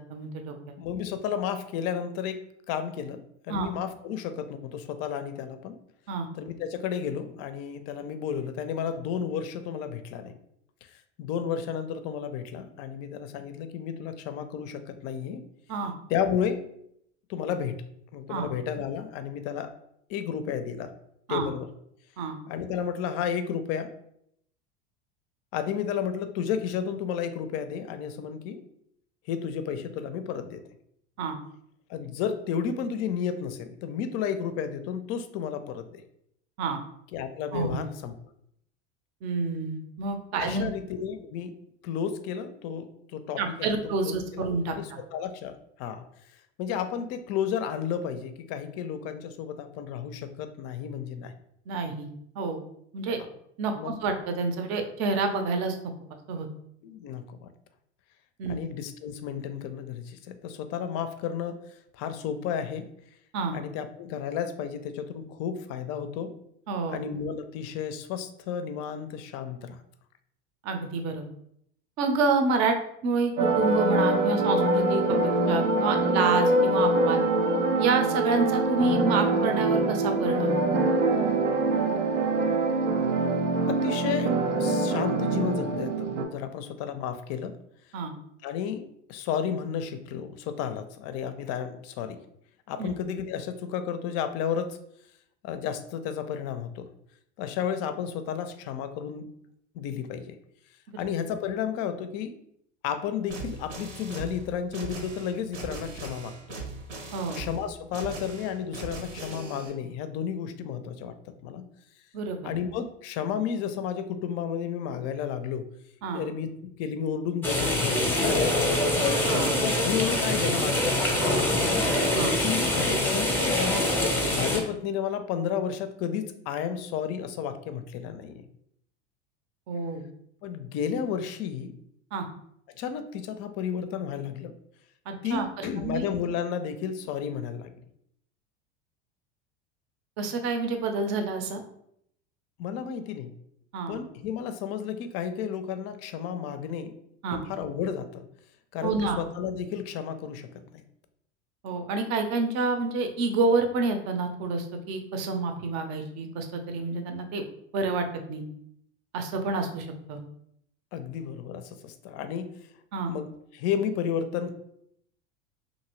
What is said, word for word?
आता मग ते डोक्यात मग मी स्वतःला माफ केल्यानंतर एक काम केलं आणि मी हां. माफ करू शकत नव्हतो स्वतःला आणि त्याला पण. हां. तर मी त्याच्याकडे गेलो आणि त्याला मी बोलावलं. त्याने मला दोन वर्ष तो मला भेटला नाही. दोन वर्षानंतर तो मला भेटला आणि मी त्याला सांगितलं, की "मी तुला क्षमा करू शकत नाहीये. हां. त्यामुळे तू मला भेट." मग तो मला हां. भेटायला आला आणि मी त्याला एक रुपया दिला हां. टेबलवर हां. आणि त्याला म्हटलं, "हा एक रुपया" आधी मी त्याला म्हटलं, "तुझ्या खिशातून तू मला एक रुपया दे आणि असं म्हण, की हे तुझे पैसे तुला मी परत देते. हां. आणि जर तेवढी पण तुझी नियत नसेल, तर मी तुला एक रुपया देतो आणि तोच तू मला परत दे." हां. की आपला हो. व्यवहार संपला. हं. मग काय अशा झालं? रीतीने मी क्लोज केलं. तो जो टॉपिक आहे चॅप्टर तो क्लोज क्लोजच केला करून आणि टाकला. स्वतःला क्ष हां. म्हणजे आपण ते क्लोजर आणलं पाहिजे, की काही-काही लोकांच्या सोबत आपण राहू शकत नाही म्हणजे नाही. नाही. हो. म्हणजे हां. नकोच मग वाटतं त्यांचं म्हणजे चेहरा बघायलाच नको असं होतं. नको वाटतं. आणि हं. डिस्टन्स मेंटेन करणं गरजेचं आहे. तर स्वतःला माफ करणं फार सोपं आहे हां. आणि ते आपण करायलाच पाहिजे. त्याच्यातून खूप फायदा होतो आणि हो. मन अतिशय स्वस्थ, निवांत, शांत राहतं. अगदी बरोबर. मग अ, मराठमोळी कुटुंब म्हणा किंवा सांस्कृतिक अपेक्षा किंवा लाज किंवा अपमान या सगळ्यांचा तुम्ही माफ करण्यावर कसा परिणाम होतो? अतिशय शांत जीवन जगता येतं. जर आपण स्वतःला माफ केलं हां. आणि सॉरी म्हणणं शिकलो स्वतःलाच. "अरे अमित, आय एम सॉरी." आपण हं. कधी-कधी अशा चुका करतो, ज्या आपल्यावरच अ, जास्त त्याचा परिणाम होतो. अशा वेळेस आपण स्वतःलाच क्षमा करून दिली पाहिजे. आणि ह्याचा परिणाम काय होतो, की आपण देखील आपली चूक झाली इतरांच्या विरुद्ध, तर लगेच इतरांना क्षमा मागतो. हो. क्षमा स्वतःला करणे आणि दुसऱ्यांना क्षमा मागणे, ह्या दोन्ही गोष्टी महत्त्वाच्या वाटतात मला. बरोबर. आणि मग क्षमा मी जसं माझ्या कुटुंबामध्ये मी मागायला लागलो, की हां. "अरे मी चूक केली." मी ओरडून हां. माझ्या पत्नीने मला पंधरा वर्षात कधीच आय एम सॉरी असं वाक्य म्हटलेलं नाहीये. हो. पण गेल्या वर्षी हां. अचानक तिच्यात हा परिवर्तन व्हायला लागलं. ती अच्छा. कशामुळे? माझ्या मुलांना देखील सॉरी म्हणायला लागली. कसं काय म्हणजे बदल झाला असा? मला माहिती नाही. हां. पण हे मला समजलं, की काही-काही लोकांना क्षमा मागणे हे हां. फार अवघड जातं. हो कारण ते ना. स्वतःला देखील क्षमा करू शकत नाहीत. हो आणि काही-काहींच्या म्हणजे इगोवर पण येतं ना थोडंसं, की कसं माफी मागायची, कसं तरी म्हणजे त्यांना ते बरं वाटत नाही. असं पण असू शकतं. अगदी बरोबर असंच असतं आणि हां. मग हे मी परिवर्तन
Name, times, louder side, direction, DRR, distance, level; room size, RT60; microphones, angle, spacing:
voice 1, 0.1-0.5 3.5-3.7 6.1-6.3 15.7-15.9 18.3-18.5 21.3-21.5 22.2-22.4 31.2-31.4 36.6-36.8 37.5-37.9 39.2-40.7 43.4-45.0 51.7-52.1 52.4-52.6 52.9-53.2 53.6-55.8 56.3-56.5 58.4-58.6 63.3-63.5 66.7-67.0 70.6-71.2 72.0-72.8 73.0-77.2 77.8-80.8 87.9-88.1 92.8-92.9 107.1-107.4 112.1-112.4 116.0-116.2 119.2-119.5 122.1-122.3 129.7-130.0 132.1-132.3 135.1-136.1 140.2-141.6 143.7-144.0 147.2-147.4 148.8-149.2 151.6-157.4 157.7-158.4 159.1-160.2 162.9-163.1, right 3 dB, 50° right, 5 dB, 0.6 m, -28 dB
voice 2, 0.8-5.8 6.3-10.3 11.2-15.4 16.1-16.6 17.3-17.8 18.1-19.7 20.1-20.9 21.3-21.7 22.5-23.9 25.5-28.6 29.3-30.6 31.9-36.0 37.1-38.1 40.4-43.8 44.0-46.0 46.6-51.3 53.7-54.0 56.8-57.5 58.5-61.6 61.9-62.9 63.5-66.3 66.9-69.8 83.7-87.6 88.4-92.2 92.7-94.8 95.4-96.9 97.4-99.3 99.7-100.4 101.0-102.4 102.8-106.6 107.4-111.7 112.4-115.7 116.1-118.9 119.6-121.8 122.3-123.7 124.3-128.5 130.4-131.8 132.7-134.5 135.2-137.7 142.6-143.4 143.9-146.9 147.3-148.3 148.7-150.8 160.9-162.6 163.1-163.3 163.5-164.5, left 8 dB, 45° left, 10 dB, 0.4 m, -32 dB
sound 1, 73.4-86.2, right 2 dB, 90° right, 0.5 m, -24 dB
sound 2, 103.3-109.7, right 3 dB, 75° right, 0.9 m, -39 dB
sound 3, 117.4-124.6, left 1 dB, 5° left, 0.6 m, -24 dB
2.7 x 2.6 x 3.0 m, 0.71 s
hypercardioid pair, 80°, 36 cm